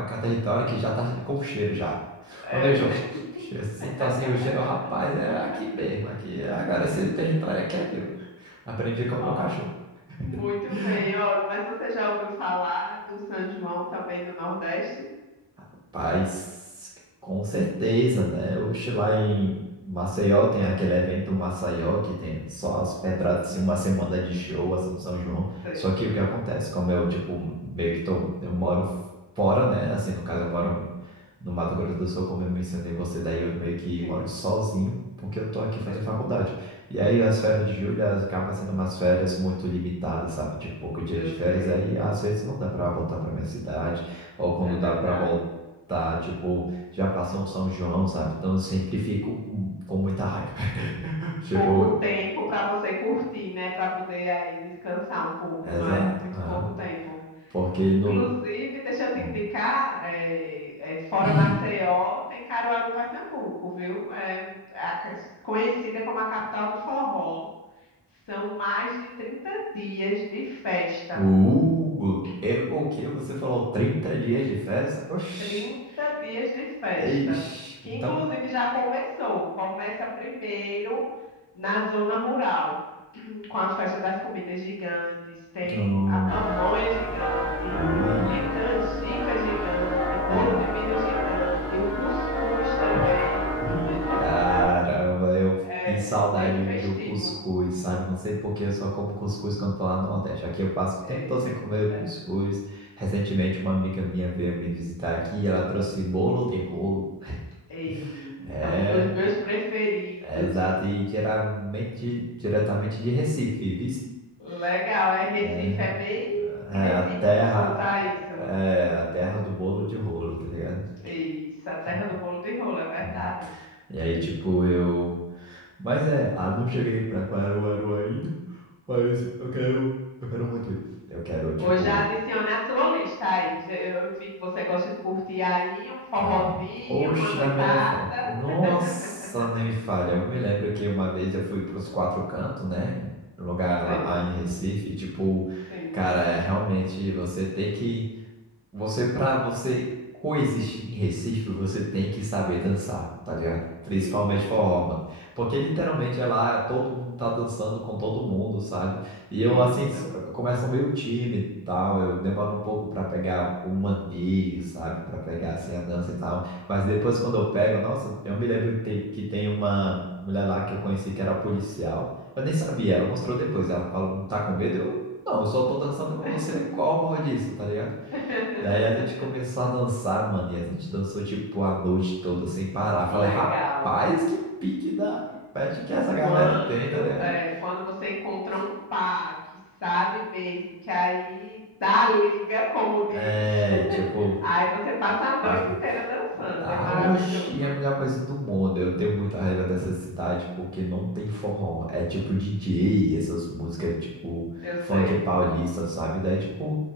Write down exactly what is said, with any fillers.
marcar território que já tá com o cheiro já. Quando eu jogo, sinto assim o cheiro, rapaz, é aqui mesmo, aqui. Agora esse território aqui é meu. Aprendi com o meu cachorro. Muito bem, ó, mas você já ouviu falar do São João também do Nordeste? Rapaz, com certeza, né? Hoje lá em Maceió tem aquele evento Maceió que tem só as pedradas, assim, uma semana de show, assim, do São João. Só que o que acontece, como eu, tipo, meio que tô, eu moro fora, né? Assim, no caso, eu moro no Mato Grosso do Sul, como eu mencionei você, daí eu meio que moro sozinho, porque eu tô aqui fazendo faculdade. E aí as férias de julho elas acabam sendo umas férias muito limitadas, sabe? Tipo, pouco dia de férias, aí às vezes não dá pra voltar pra minha cidade, ou quando dá pra voltar, tipo, já passou um São João, sabe? Então eu sempre fico com, com muita raiva. Pouco Tipo, tempo para você curtir, né? Para poder aí descansar um pouco, não é? exato, Muito pouco aham. tempo. Porque no. Inclusive, deixa eu te indicar, é, é, fora Maceió, tem Caruaru, Pernambuco, viu? É, a- conhecida como a capital do forró. São mais de trinta dias de festa. Uh, eu, o que você falou? Trinta dias de festa? Oxi. Trinta dias de festa. Ixi, Que então. inclusive já começou. Começa primeiro na zona rural, com a festa das comidas gigantes, tem a Oh, pamonha gigante, ui. tem canjica gigante, bolo de milho gigante, o cuscuz também. Caramba, eu que É bem saudade do festivo. cuscuz, sabe? Não sei porque eu só como cuscuz quando tô lá no Nordeste. Aqui eu passo o tempo todo sem comer o É, cuscuz. Recentemente uma amiga minha veio me visitar aqui e ela trouxe bolo de rolo. Eita, um dos É, meus é preferidos. exato, e diretamente, diretamente de Recife, viu? Legal, é Recife, é bem É a Recife por terra, escutar isso. é a terra do bolo de rolo, tá ligado? Isso, a terra do bolo de rolo, é verdade. E aí, tipo, eu. Mas é, ah, não cheguei pra Caruaru ainda, mas eu quero. Eu quero muito ir. Eu quero, Hoje já tipo. adicione a sua lista aí. Eu vi que você gosta de curtir aí um Ah, forrozinho, uma oxe, da melhor forma. noitada. Nossa, nem me falha. Eu me lembro que uma vez eu fui pros Quatro Cantos, né? Um lugar lá, lá Sei, em Recife, tipo, sim. cara, é realmente você tem que. Você, pra você coexistir em Recife, você tem que saber dançar, tá ligado? Principalmente forró, mano. Porque literalmente é lá, todo mundo tá dançando com todo mundo, sabe? E eu, assim, Isso. eu começo meio tímido e tal, eu demoro um pouco pra pegar o manejo, sabe? Pra pegar, assim, a dança e tal. Mas depois, quando eu pego, nossa, eu me lembro que tem, que tem uma mulher lá que eu conheci que era policial. Eu nem sabia, ela mostrou depois. Ela falou, não tá com medo? Eu, não, eu só tô dançando com você. Qual o mal disso, tá ligado? Daí a gente começou a dançar, mano, e a gente dançou tipo a noite toda sem parar. Falei, Legal. rapaz, que pique da pet que essa galera tem, tá Quando, ligado? é, quando você encontra um par que sabe mesmo, que aí dá liga, como diz, É, tipo, aí você passa a noite a, inteira dançando, é a, oxi, é a maravilhoso. melhor coisa do mundo. Eu tenho muita raiva dessa cidade porque não tem forró. É tipo D J, essas músicas tipo Eu funk sei. paulista, sabe? Daí, tipo.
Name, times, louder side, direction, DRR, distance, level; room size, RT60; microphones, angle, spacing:
voice 1, 0.0-3.0 3.4-9.7 10.3-10.4 10.7-11.0 15.9-16.9 17.2-28.9 29.4-45.4 45.9-51.9 55.6-56.7 57.5-58.2 59.2-59.3 61.2-61.6 71.1-75.7 77.0-78.2 85.6-86.4 87.7-88.4 90.3-90.5 92.9-93.1 93.6-93.9 94.1-107.4 107.9-109.1 110.2-114.0 114.5-114.7 115.4-115.8 116.6-117.9 118.3-120.8 123.0-123.6 123.9-128.6 128.9-129.9 130.2-132.0 136.2-136.5 136.9-138.9 139.2-148.0 148.7-149.9 150.2-172.1 172.3-175.0 175.3-178.1 178.6-183.5 183.8-187.3 188.5-188.6 193.1-194.3 195.4-195.6 196.6-206.8, right 1 dB, 10° right, -4 dB, 0.7 m, -26 dB
voice 2, 2.4-3.0 4.0-4.1 9.2-9.5 10.3-15.1 25.6-25.8 34.0-34.2 35.8-36.0 41.1-41.7 44.6-45.4 51.5-56.1 56.5-57.2 57.9-65.2 65.4-67.5 68.3-71.2 75.4-77.4 77.8-81.0 81.5-82.8 83.1-87.9 88.3-93.5 93.9-94.2 95.6-97.3 101.0-101.3 101.9-102.0 107.7-110.5 114.4-117.2 117.6-118.4 121.0-123.5 131.6-138.9 143.8-144.1 145.7-146.0 154.0-154.2 159.4-159.7 159.9-160.1 172.9-173.1 176.2-176.4 178.1-179.0 183.1-183.9 186.2-189.3 189.8-193.4 193.7-194.0 194.4-197.7 204.6-205.2, left 1 dB, 60° left, -5 dB, 0.8 m, -28 dB
sound 1, 86.3-94.6, left 1 dB, 30° left, 0.9 m, -27 dB
2.5 x 2.1 x 2.9 m, 1.0 s
wide cardioid pair, 50°, 47 cm